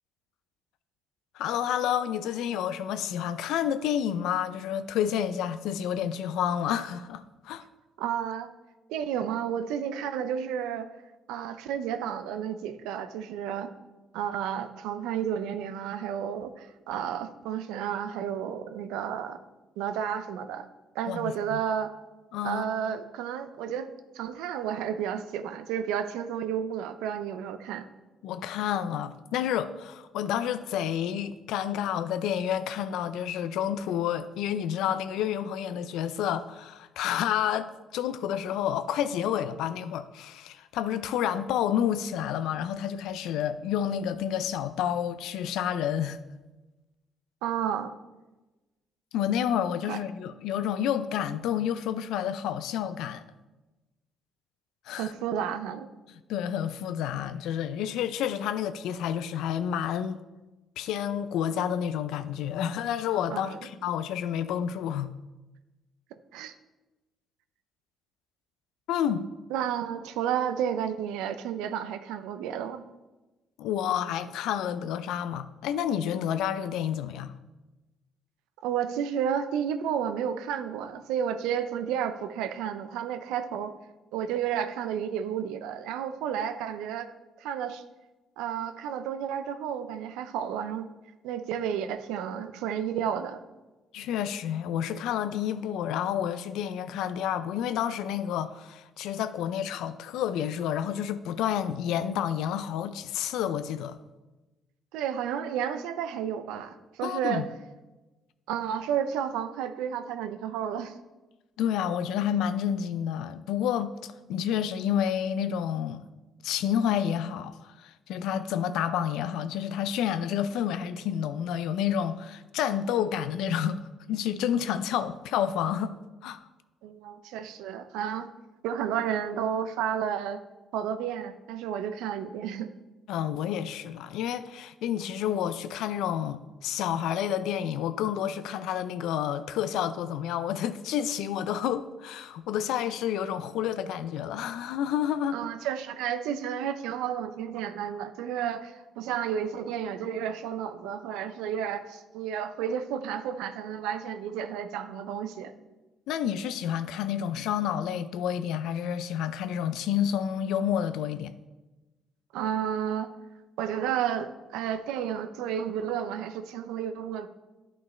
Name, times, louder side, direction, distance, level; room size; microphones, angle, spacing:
voice 1, 1.3-7.6 21.1-21.6 22.3-22.7 28.2-46.2 49.1-53.2 54.9-55.1 56.3-60.2 60.8-65.1 68.9-69.3 73.6-77.3 93.9-104.0 107.0-107.4 111.6-116.0 116.4-123.8 124.1-126.0 126.2-126.4 133.1-145.4 156.1-161.3, left 9 dB, 80° left, 0.4 m, -29 dB
voice 2, 8.0-8.5 8.9-10.9 11.3-13.7 14.1-19.4 19.8-20.7 20.9-21.9 22.4-23.9 24.1-27.9 47.4-47.9 49.9-50.0 54.9-55.9 63.3-63.6 66.3-66.5 69.5-72.8 78.6-83.7 84.1-87.1 87.4-87.8 88.4-90.9 91.2-93.4 104.9-107.4 108.5-110.9 126.8-128.3 128.6-130.4 130.7-132.7 145.3-155.5 162.3-163.1 163.6-167.3, right 9 dB, 85° right, 0.5 m, -31 dB
10.0 x 5.6 x 3.2 m
supercardioid pair, 70°, 0 cm